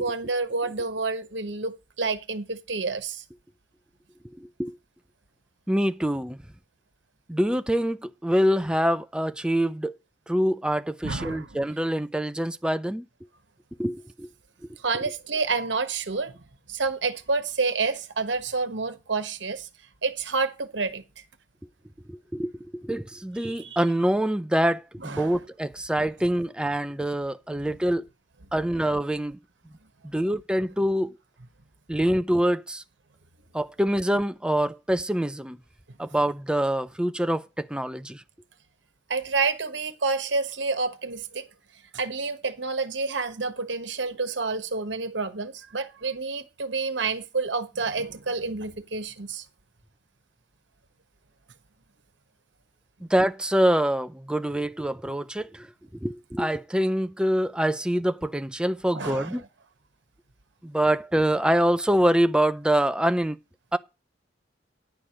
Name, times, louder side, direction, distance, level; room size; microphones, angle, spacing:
voice 1, 0.0-3.2 11.0-11.6 14.8-16.4 16.7-19.7 20.0-21.0 23.4-23.8 25.0-25.4 27.5-27.8 39.1-41.4 41.9-49.4 58.9-59.4, right 4 dB, 70° right, 1.2 m, -29 dB
voice 2, 4.4-4.7 5.7-6.4 7.3-9.9 10.3-13.1 13.8-14.3 22.1-28.0 28.5-29.4 30.0-31.2 31.9-32.8 33.5-35.6 36.0-38.2 53.1-55.7 56.0-59.4 60.6-63.4 63.7-63.8, right 1 dB, 5° right, 0.5 m, -25 dB
10.0 x 4.9 x 7.2 m
head